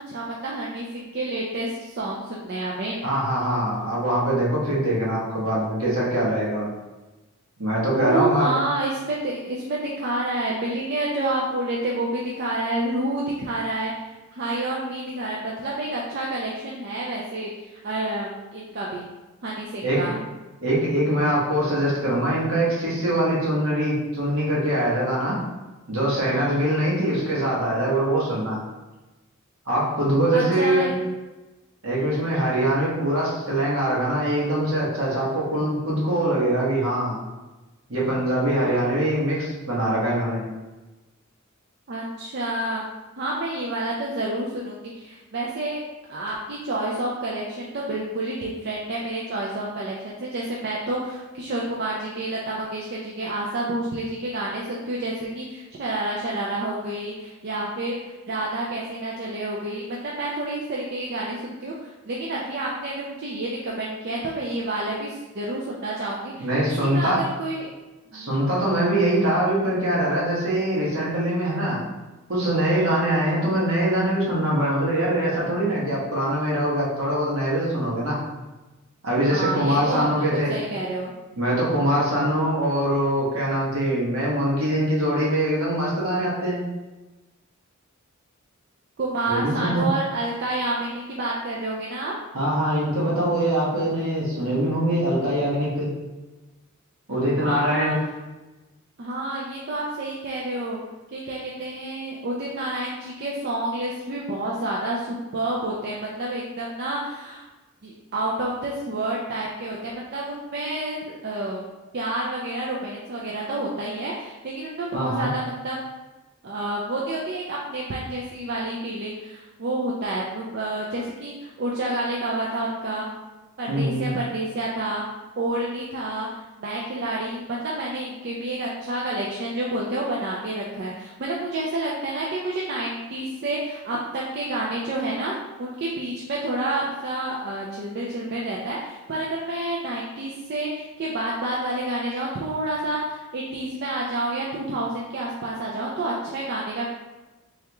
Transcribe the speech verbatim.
अच्छा, मतलब हनी सिंह के लेटेस्ट सॉन्ग सुनने हैं हमें। हाँ हाँ हाँ, अब वहां पे देखो फिर देखना आपका बाद में कैसा क्या रहेगा। मैं तो कह रहा हूँ, मैं हाँ, इसमें दि- इसमें दिखा रहा है बिलीनियर जो आप बोल रहे थे वो भी दिखा रहा है, रूह दिखा रहा है, हाई ऑन मी दिखा रहा है। मतलब एक अच्छा कलेक्शन है वैसे। अ, इनका भी, हनी सिंह एक का। एक एक मैं आपको और सजेस्ट करूंगा, इनका एक शिष्य वाली चुनरी चुन्नी करके आया था गाना, जो शहनाज गिल नहीं थी उसके साथ आया था, एक बार वो सुनना। आप खुद को जैसे अच्छा। एक इसमें हरियाणवी पूरा स्लैंग आ रखा ना एकदम से, अच्छा अच्छा आपको खुद खुद को वो लगेगा कि हाँ ये पंजाबी हरियाणवी मिक्स बना रखा है इन्होंने। अच्छा, हाँ मैं ये वाला तो जरूर सुनूंगी। वैसे आपकी चॉइस ऑफ कलेक्शन तो बिल्कुल ही डिफरेंट है मेरे चॉइस ऑफ कलेक्शन से। जैसे मैं तो किशोर कुमार जी के, लता मंगेशकर जी के, आशा भोसले जी के गाने सुनती हूँ, जैसे कि शरारा शरारा हो गई, या फिर राधा कैसे ना चले हो गई। मतलब मैं थोड़े इस तरीके के गाने सुनती हूँ। लेकिन अभी आपने अगर मुझे ये रिकमेंड किया है तो मैं ये वाला भी जरूर सुनना चाहूंगी। नहीं इसी का सुनता, अगर कोई। हम्म। सुनता तो मैं भी यही था अभी, पर क्या रह रहा है जैसे रिसेंटली में है ना कुछ नए गाने आए हैं, तो मैं नए गाने भी सुनना पड़ा। मतलब यार ऐसा थोड़ी ना कि आप पुराना में ही रहोगे, आप थोड़ा बहुत नए भी तो सुनोगे ना। अभी जैसे हाँ, ये कुमार तो आप सानू के बिल्कुल थे, सही कह रहे हो। मैं तो कुमार सानू और वो क्या नाम थी मैं मंकी जिन की जोड़ी में एकदम मस्त गाने आते हैं, वो कुमार भी सुन सानू और सकते। अलका यामिनी की बात कर रहे होंगे ना आप? हाँ हाँ इनके बताओ, ये आपने सुने भी होंगे, अलका याग्निक, उदित हाँ, नारायण। हाँ, ये तो आप सही कह रहे हो कि क्या कहते हैं, उदित नारायण जी के सॉन्ग लिस्ट भी बहुत ज्यादा सुपर्ब होते हैं। मतलब एकदम ना out of this world type के होते हैं। मतलब उनमें अ, प्यार वगैरह, रोमांस वगैरह तो होता ही है, लेकिन उनमें हाँ बहुत हाँ ज्यादा मतलब अ, वो नहीं होती एक अपनेपन जैसी वाली फीलिंग, वो होता है। वो, अ, जैसे कि उड़चा गाले कावा था उनका, परदेसिया हम्म। परदेसिया था, ओढ़नी था, मैं खिलाड़ी। मतलब मैंने इनके भी एक अच्छा कलेक्शन जो बोलते हैं वो बना के रखा है। मतलब मुझे ऐसा लगता है ना कि मुझे नाइन्टीज से अब तक के गाने जो है ना, उनके बीच में थोड़ा सा अ, झिलमिल झिलमिल रहता है। पर अगर मैं नाइन्टीज से के बाद बाद वाले गाने जाऊँ, थोड़ा सा एटीज में आ जाऊं या टू थाउजेंड के आसपास आ जाऊं, तो अच्छा गाने का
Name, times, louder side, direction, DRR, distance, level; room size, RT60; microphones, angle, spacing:
voice 1, 0.0-3.0 8.0-13.9 14.3-19.1 19.4-20.2 26.3-26.6 30.3-31.0 31.9-32.2 41.9-42.8 43.2-45.8 46.1-66.5 66.8-67.7 68.1-68.3 72.8-72.9 79.3-81.1 89.0-92.1 97.4-98.0 99.0-100.8 101.1-107.4 107.8-111.6 111.9-115.9 116.4-123.1 123.6-125.0 125.4-146.9, right 2 dB, 50° right, -4 dB, 0.4 m, -29 dB
voice 2, 3.0-6.7 7.6-8.5 19.8-20.1 20.6-25.4 25.9-28.6 29.7-30.9 31.8-37.2 37.9-40.4 66.4-67.2 68.1-71.8 72.3-78.2 79.0-80.5 81.4-86.6 89.3-89.9 92.3-95.9 97.1-98.0 114.9-115.3 123.7-124.1, right 1 dB, 75° right, -5 dB, 1.3 m, -23 dB
3.4 x 3.0 x 3.4 m, 1.1 s
head